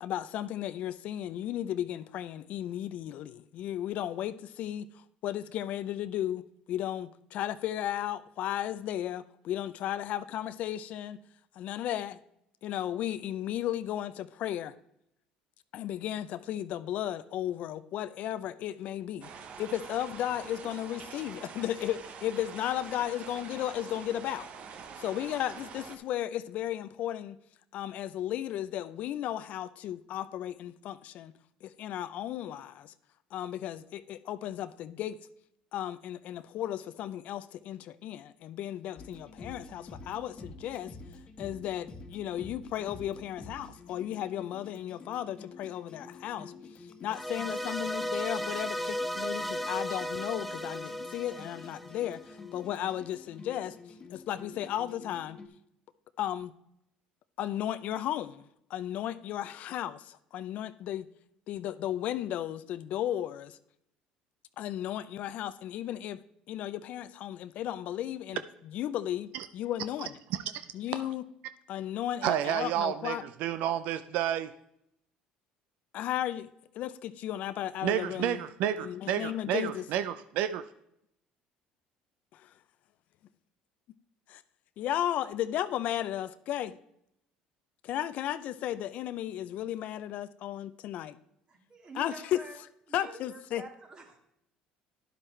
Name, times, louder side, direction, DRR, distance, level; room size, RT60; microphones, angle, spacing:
voice 1, 0.0-11.2 11.6-12.2 12.6-14.7 15.7-19.3 19.6-24.5 25.0-27.4 27.7-31.3 31.6-32.9 33.3-35.2 35.7-41.0 41.4-46.5 47.0-53.8 54.1-55.4 56.2-56.5 57.4-61.1 61.5-63.6 64.6-66.2 66.5-70.2 70.7-71.2 71.7-73.2 75.9-78.4 78.8-79.8 82.3-82.5 84.3-84.4 84.8-86.8 87.8-91.2 91.9-92.4 92.9-93.6, left 12 dB, 60° left, 14 dB, 0.5 m, -35 dB
sound 1, 19.2-26.0, right 6 dB, 50° right, 1.0 m, -46 dB
sound 2, 39.0-55.5, left 4 dB, 35° left, 1.3 m, -49 dB
sound 3, 47.1-52.4, equal, ahead, 0.5 m, -35 dB
voice 2, 70.3-70.6 70.9-71.1 72.2-74.5 77.8-80.6, right 10 dB, 70° right, 12 dB, 0.4 m, -30 dB
voice 3, 91.5-92.6 92.9-94.2, right 3 dB, 35° right, 3 dB, 2.0 m, -48 dB
10.5 x 7.6 x 3.2 m, 0.77 s
supercardioid pair, 90°, 3 cm